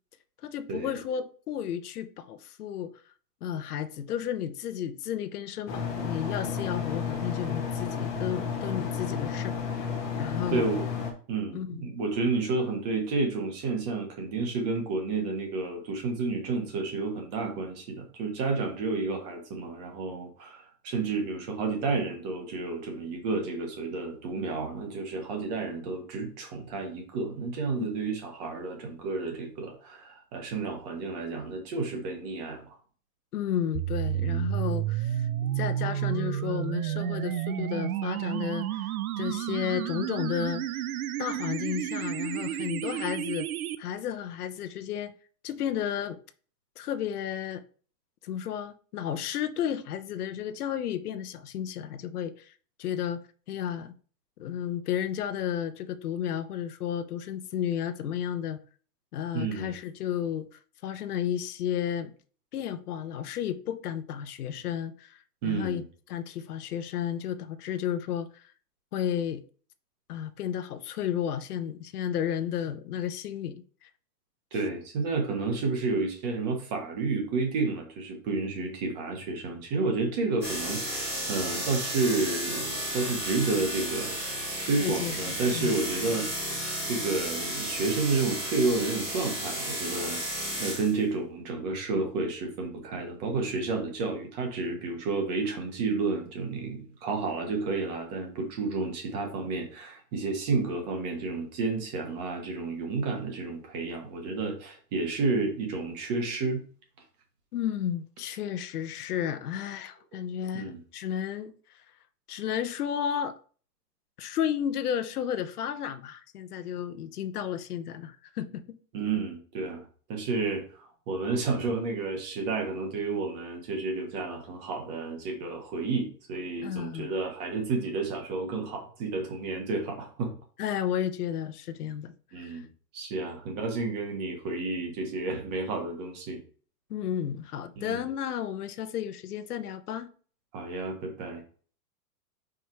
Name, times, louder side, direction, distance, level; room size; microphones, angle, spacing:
voice 1, 0.4-2.9 3.4-10.6 11.5-11.9 33.3-38.9 39.2-40.6 41.2-43.5 43.8-45.1 45.4-46.2 46.8-47.6 48.2-52.5 52.8-53.2 53.5-53.9 54.4-58.6 59.1-60.5 60.8-62.1 62.5-65.2 65.4-68.4 68.9-69.4 70.1-73.9 84.8-85.2 85.5-85.8 107.5-111.5 112.3-113.3 114.2-118.8 126.6-127.1 130.6-132.6 136.9-140.1, left 9 dB, 65° left, 0.9 m, -33 dB
sound 1, 5.7-11.1, left 6 dB, 20° left, 1.2 m, -32 dB
voice 2, 10.5-10.9 11.3-32.8 34.2-34.5 59.3-59.7 65.4-65.8 74.5-84.2 84.6-90.2 90.6-106.6 110.5-110.8 118.9-130.3 132.3-132.6 132.9-136.4 137.8-138.0 140.5-141.4, right 3 dB, 25° right, 1.3 m, -31 dB
sound 2, 33.7-43.8, right 12 dB, 60° right, 0.6 m, -31 dB
sound 3, 80.4-91.0, right 1 dB, 5° right, 0.8 m, -33 dB
4.9 x 4.5 x 4.7 m
supercardioid pair, 180°, 49 cm